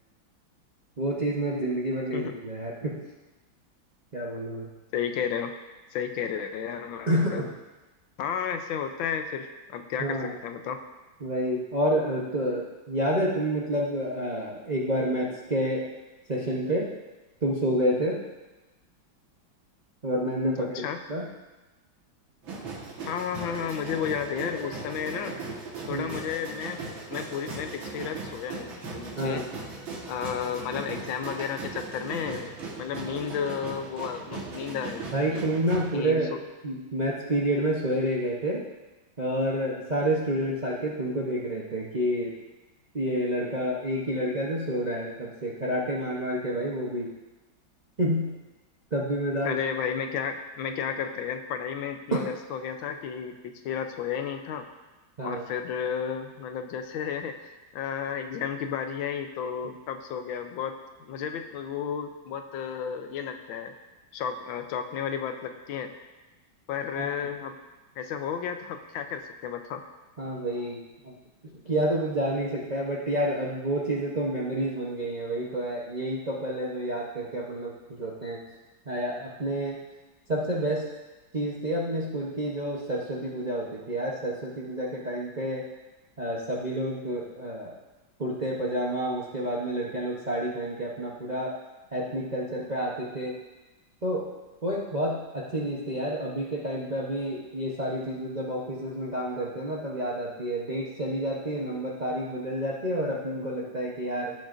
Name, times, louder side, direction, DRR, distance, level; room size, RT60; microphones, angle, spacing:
voice 1, 1.0-2.9 4.1-4.7 7.1-7.5 10.0-10.3 11.2-15.9 16.3-16.9 17.4-18.2 20.0-20.8 21.1-21.3 25.9-26.2 29.2-29.5 35.1-36.3 36.6-38.6 39.2-42.3 42.9-47.1 48.0-48.3 48.9-49.6 52.1-52.2 55.2-55.4 59.6-59.7 66.9-67.1 70.2-78.4 78.9-79.8 80.3-80.9 81.3-85.6 86.2-87.7 88.2-91.5 91.9-93.3 94.0-94.3 94.6-104.3, right 1 dB, 40° right, -4 dB, 0.6 m, -29 dB
voice 2, 4.9-5.5 5.9-7.4 8.2-10.8 20.6-21.0 23.1-25.4 25.9-26.8 27.1-29.5 30.1-35.0 35.3-35.4 35.9-36.4 49.4-54.6 55.2-57.4 57.7-63.7 64.1-65.9 66.7-67.6 68.0-69.8, left 7 dB, 80° left, 6 dB, 1.4 m, -32 dB
sound 1, 22.4-35.8, right 3 dB, 75° right, 2.3 m, -38 dB
16.0 x 6.3 x 2.6 m, 1.1 s
omnidirectional pair, 2.2 m